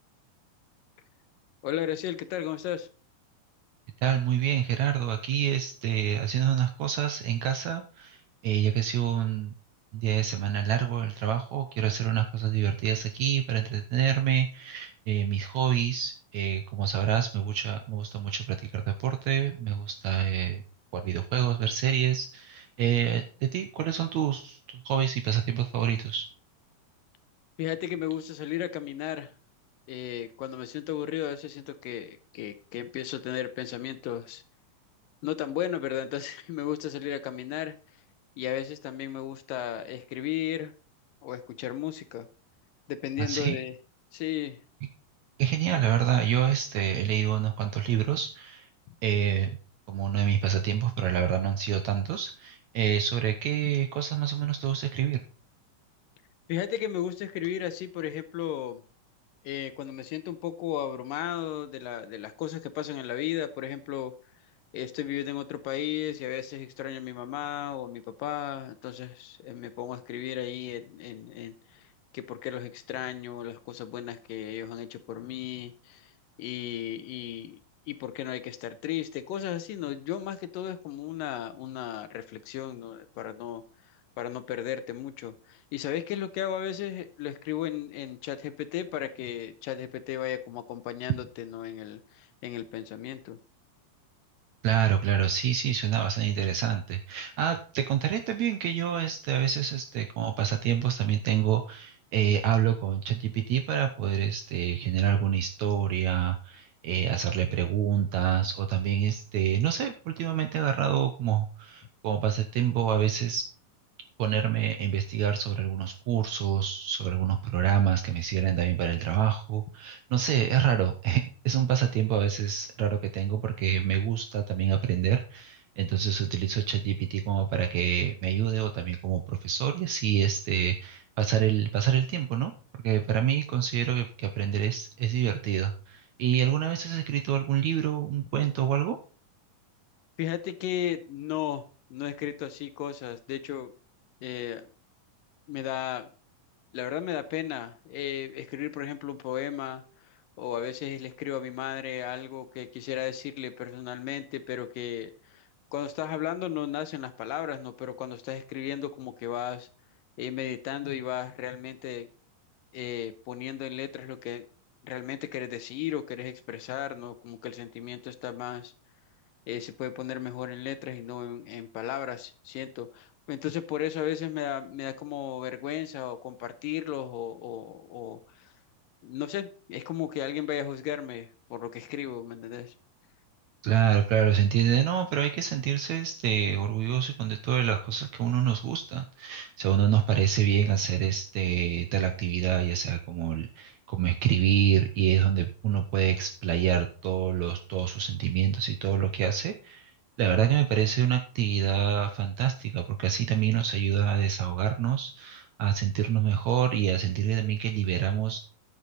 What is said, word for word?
Hola Graciel, ¿qué tal? ¿Cómo estás? ¿Qué tal? Muy bien, Gerardo. Aquí este, haciendo unas cosas en casa, eh, ya que ha sido un día de semana largo en el trabajo, quiero hacer unas cosas divertidas aquí para entretenerme, eh, mis hobbies. Eh, como sabrás, me gusta, me gusta mucho practicar deporte, me gusta eh, jugar videojuegos, ver series. Eh, ¿de ti, cuáles son tus, tus hobbies y pasatiempos favoritos? Fíjate que me gusta salir a caminar. Eh, cuando me siento aburrido, a veces siento que, que, que empiezo a tener pensamientos no tan buenos, ¿verdad? Entonces me gusta salir a caminar y a veces también me gusta escribir o escuchar música, dependiendo Así, de... Sí, qué genial, la verdad. Yo este, he leído unos cuantos libros eh, como uno de mis pasatiempos, pero la verdad no han sido tantos. Eh, ¿sobre qué cosas más o menos te gusta escribir? fíjate que me gusta escribir así, por ejemplo, eh, cuando me siento un poco abrumado de la, de las cosas que pasan en la vida, por ejemplo, eh, estoy viviendo en otro país y a veces extraño a mi mamá o a mi papá, entonces eh, me pongo a escribir ahí en, en, en que por qué los extraño, las cosas buenas que ellos han hecho por mí y, y, y por qué no hay que estar triste, cosas así, ¿no? Yo más que todo es como una, una reflexión, ¿no? Para no, para no perderte mucho. ¿Y sabes qué es lo que hago a veces? Lo escribo en, en ChatGPT para que ChatGPT vaya como acompañándote, ¿no? En el, en el pensamiento. Claro, claro, sí, sí, suena bastante interesante. Ah, te contaré también que yo este, a veces este, como pasatiempos también tengo, eh, hablo con ChatGPT para poder este, generar alguna historia, eh, hacerle preguntas o también, este, no sé, últimamente he agarrado como, como pasatiempo a veces ponerme a investigar sobre algunos cursos, sobre algunos programas que me sirven también para el trabajo. No sé, es raro. Es un pasatiempo a veces raro que tengo porque me gusta también aprender. Entonces utilizo ChatGPT como para que me ayude o también como profesor y así este, pasar el, pasar el tiempo, ¿no? Porque para mí considero que, que aprender es, es divertido. ¿Y alguna vez has escrito algún libro, un cuento o algo? Fíjate que no, no he escrito así cosas. De hecho, eh, me da, la verdad me da pena eh, escribir, por ejemplo, un poema o a veces le escribo a mi madre algo que quisiera decirle personalmente, pero que cuando estás hablando no nacen las palabras, ¿no? Pero cuando estás escribiendo como que vas eh, meditando y vas realmente eh, poniendo en letras lo que realmente quieres decir o quieres expresar, ¿no? Como que el sentimiento está más eh, se puede poner mejor en letras y no en, en palabras, siento. Entonces por eso a veces me da, me da como vergüenza o compartirlos o, o- o- no sé, es como que alguien vaya a juzgarme por lo que escribo, ¿me entendés? Claro, claro, se entiende. No, pero hay que sentirse este, orgulloso y contento de las cosas que a uno nos gusta. Si a uno nos parece bien hacer este, tal actividad, ya sea como, el- como escribir, y es donde uno puede explayar todos los, todos sus sentimientos y todo lo que hace, la verdad que me parece una actividad fantástica, porque así también nos ayuda a desahogarnos, a sentirnos mejor y a sentir también que liberamos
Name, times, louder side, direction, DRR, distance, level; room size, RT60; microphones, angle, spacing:
voice 1, 1.6-2.9 27.6-29.3 29.9-34.4 35.2-37.8 38.4-40.7 41.2-42.3 42.9-43.7 44.1-44.6 56.5-58.8 59.4-64.1 64.7-71.8 72.1-76.1 76.4-77.6 77.9-83.6 84.2-93.4 140.2-141.6 141.9-143.7 144.2-144.7 145.5-146.1 146.7-149.8 150.4-155.4 155.7-159.7 160.2-162.1 162.7-164.4 164.8-168.7 169.5-178.5 179.0-182.7, left 11 dB, 80° left, 12 dB, 2.4 m, -34 dB
voice 2, 4.0-9.5 9.9-20.6 20.9-26.3 43.2-43.6 45.4-48.7 49.0-49.6 49.9-55.2 94.6-113.5 114.2-132.5 132.8-139.0 183.6-199.9 200.2-208.4, right 10 dB, 75° right, 8 dB, 1.7 m, -27 dB
9.8 x 9.3 x 4.1 m, 0.38 s
omnidirectional pair, 4.1 m